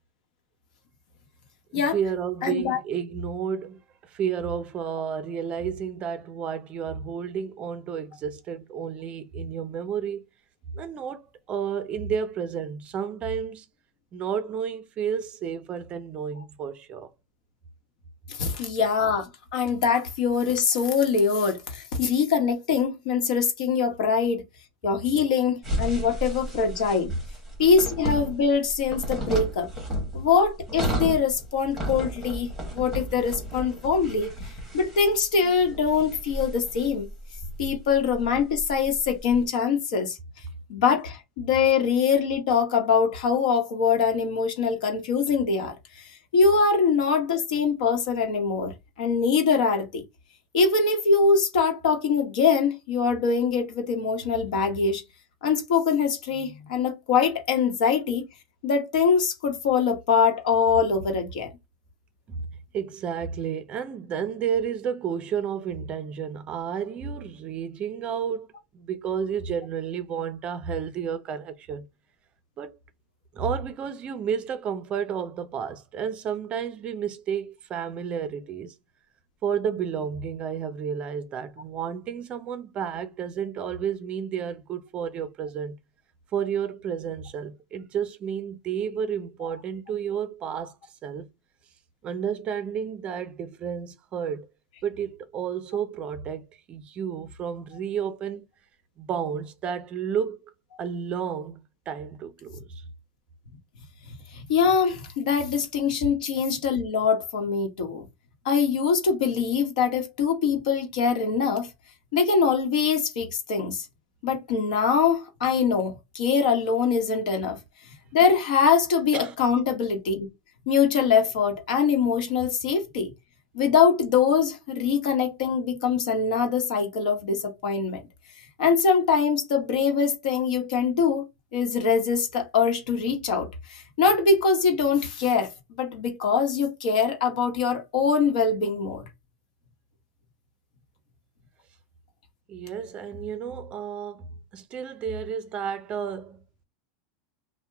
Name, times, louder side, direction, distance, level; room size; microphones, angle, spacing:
voice 1, 1.7-10.2 10.7-13.7 14.1-17.1 62.3-62.4 62.7-68.5 68.7-71.9 72.6-72.7 73.3-78.8 79.4-85.8 86.3-90.7 91.0-91.3 92.0-94.5 94.8-98.5 99.0-100.4 100.8-102.8 119.1-119.3 142.5-146.4, right 7 dB, 25° right, 0.4 m, -31 dB
voice 2, 2.4-2.8 18.3-24.4 24.8-27.1 27.6-29.7 30.1-34.3 34.7-37.1 37.6-40.2 40.7-50.0 50.5-55.0 55.4-58.2 58.6-61.5 104.3-108.0 108.4-111.7 112.1-113.9 114.2-117.6 118.1-120.3 120.7-123.1 123.5-128.0 128.6-131.2 131.5-135.5 135.8-139.1, left 5 dB, 75° left, 1.0 m, -23 dB
sound 1, 25.6-39.4, equal, ahead, 1.1 m, -33 dB
2.8 x 2.1 x 3.3 m
supercardioid pair, 155°, 4 cm